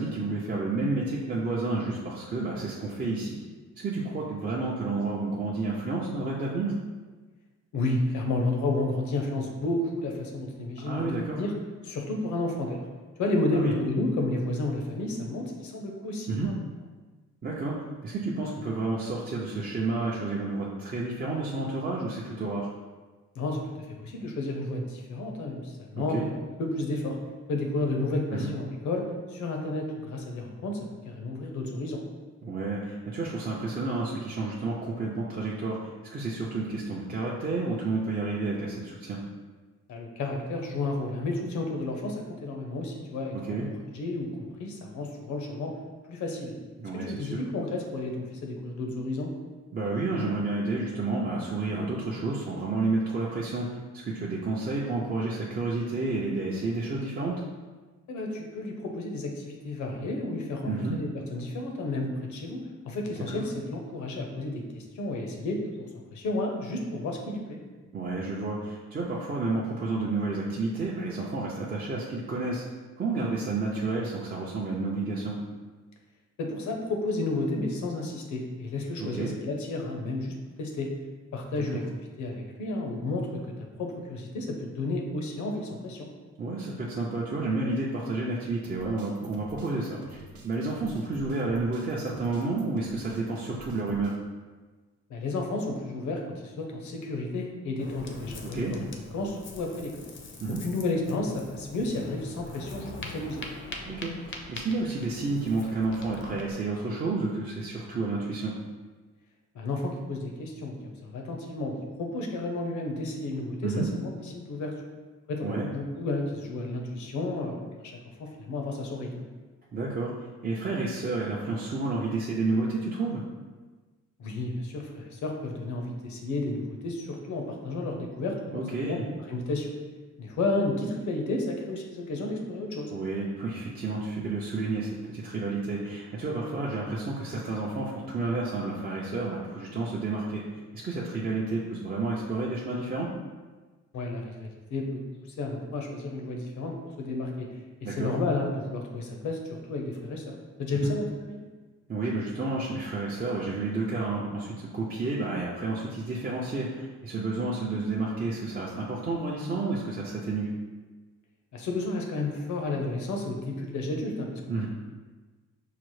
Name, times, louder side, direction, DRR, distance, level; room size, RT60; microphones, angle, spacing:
voice 1, 0.0-3.4 3.8-6.7 10.8-11.4 13.5-13.7 16.3-16.5 17.4-17.8 18.0-22.7 26.0-26.3 28.3-28.5 32.4-39.2 43.3-43.6 46.8-47.4 49.7-53.7 54.0-57.4 60.7-61.0 63.3-63.4 67.9-72.6 73.0-75.4 78.9-79.3 81.6-81.7 86.4-94.2 98.4-98.7 100.4-100.6 103.9-104.2 104.5-108.5 113.6-113.9 115.4-115.7 119.7-120.1 120.4-123.2 128.5-129.1 132.9-140.4 140.7-143.1 147.8-148.1 150.7-150.9 151.9-160.5 164.5-164.7, right 3 dB, 30° right, -5 dB, 0.6 m, -30 dB
voice 2, 7.7-11.0 11.4-11.5 11.8-12.8 13.2-16.5 23.4-27.2 27.5-29.0 29.3-30.8 31.0-32.0 39.9-43.3 43.9-45.7 46.1-46.5 46.9-49.3 58.1-65.8 66.1-67.6 76.4-80.9 81.3-81.8 82.2-86.1 95.1-98.9 99.1-100.0 100.5-103.4 109.5-110.7 111.0-114.7 115.3-119.2 124.2-129.0 129.3-129.7 130.2-133.0 143.9-145.0 145.4-147.5 147.8-151.4 161.5-164.4, left 2 dB, 75° left, 2 dB, 0.8 m, -32 dB
sound 1, 88.6-94.1, right 2 dB, 75° right, 0.6 m, -48 dB
Ocean, 97.8-106.6, left 3 dB, 40° left, 0.6 m, -42 dB
5.7 x 2.0 x 3.1 m, 1.3 s
cardioid pair, 90°, 30 cm